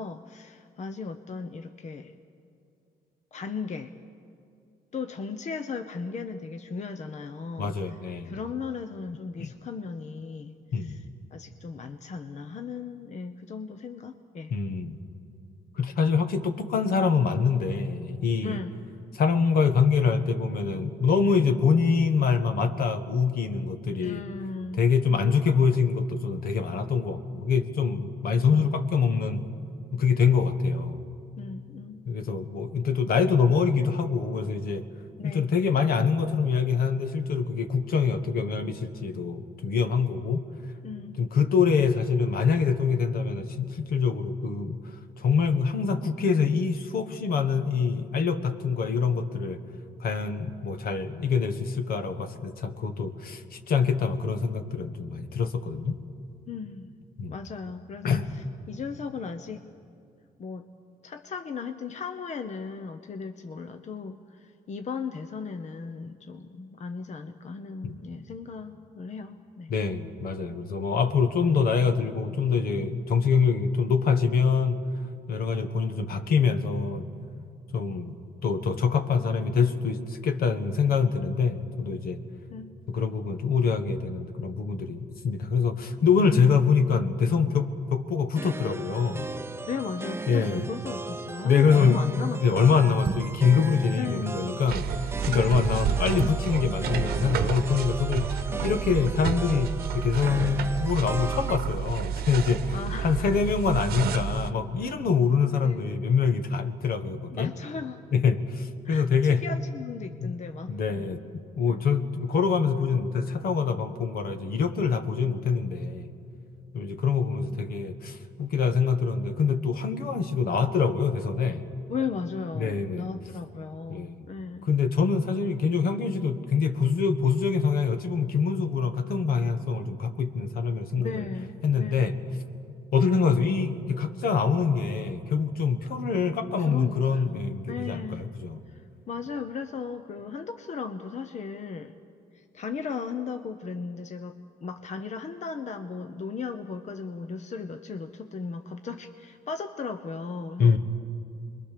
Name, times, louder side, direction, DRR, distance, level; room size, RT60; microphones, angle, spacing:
voice 1, 0.0-2.1 3.3-3.9 4.9-7.7 8.2-11.0 11.3-14.5 18.4-18.7 24.0-25.4 28.5-28.7 31.4-32.0 35.2-35.5 40.8-41.3 56.5-56.9 57.3-59.6 60.4-60.6 61.0-69.7 82.5-82.7 89.7-92.9 93.9-94.4 95.3-95.7 98.5-98.7 102.7-103.3 105.6-105.8 107.3-108.0 108.8-111.1 111.7-111.8 117.4-117.6 121.9-124.7 131.0-132.1 136.6-138.3 138.7-141.9 142.3-150.8, left 5 dB, 45° left, 8 dB, 1.0 m, -37 dB
voice 2, 7.6-8.4 9.4-9.5 10.7-11.0 14.5-15.0 15.8-18.6 19.2-24.2 24.8-29.4 29.9-31.0 32.0-34.8 35.2-40.5 41.2-44.8 45.2-49.6 50.0-56.0 57.2-57.4 58.0-58.3 67.8-68.0 69.7-74.8 75.3-77.1 77.7-78.1 78.4-82.2 82.9-89.3 90.3-90.7 91.4-94.8 95.3-102.7 103.0-107.5 108.1-109.4 110.2-110.3 110.7-111.2 111.6-116.1 116.7-121.6 122.5-123.1 123.9-124.2 124.6-131.3 131.6-132.1 132.9-138.6 150.6-150.8, left 5 dB, 70° left, 8 dB, 1.5 m, -25 dB
sound 1, 88.4-101.6, right 3 dB, 15° right, 0.5 m, -37 dB
sound 2, 91.9-92.2 93.0-93.5 95.0-95.5 96.1-96.5 96.8-96.9, right 5 dB, 35° right, 1.2 m, -34 dB
sound 3, 94.7-104.5, right 8 dB, 80° right, 1.0 m, -30 dB
26.5 x 22.0 x 6.8 m, 2.6 s
cardioid pair, 80°, 16 cm